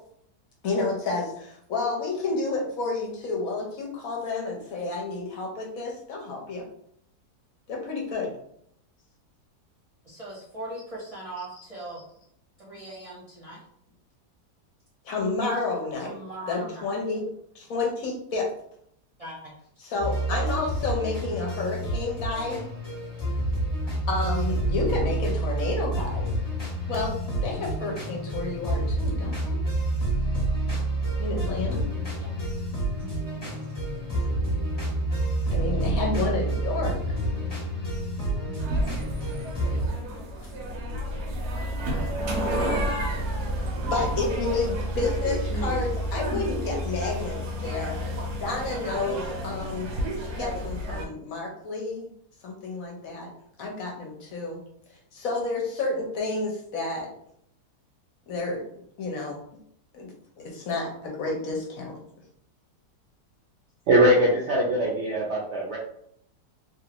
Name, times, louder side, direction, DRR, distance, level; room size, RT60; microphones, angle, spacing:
voice 1, 0.6-6.6 7.7-8.3 15.0-16.2 16.5-17.2 17.5-18.5 19.8-22.7 24.1-26.3 26.9-29.6 31.2-31.9 35.5-37.0 43.9-48.0 48.4-52.1 52.4-53.3 53.6-54.6 55.1-57.1 58.3-58.6 59.0-59.4 59.9-61.9, left 3 dB, 65° left, 0 dB, 1.1 m, -30 dB
voice 2, 10.0-12.0 12.6-13.6 16.0-17.2 19.2-19.5 24.5-24.8 32.2-32.3, right 1 dB, 30° right, -7 dB, 0.8 m, -40 dB
sound 1, 20.0-39.9, right 1 dB, 25° left, 1.2 m, -28 dB
Jubilee Line - London Bridge to Canada Water, 38.6-51.0, equal, 85° right, 1.3 m, -30 dB
voice 3, 63.9-65.8, right 1 dB, 65° right, -3 dB, 0.7 m, -21 dB
3.0 x 2.5 x 2.9 m, 0.70 s
omnidirectional pair, 1.7 m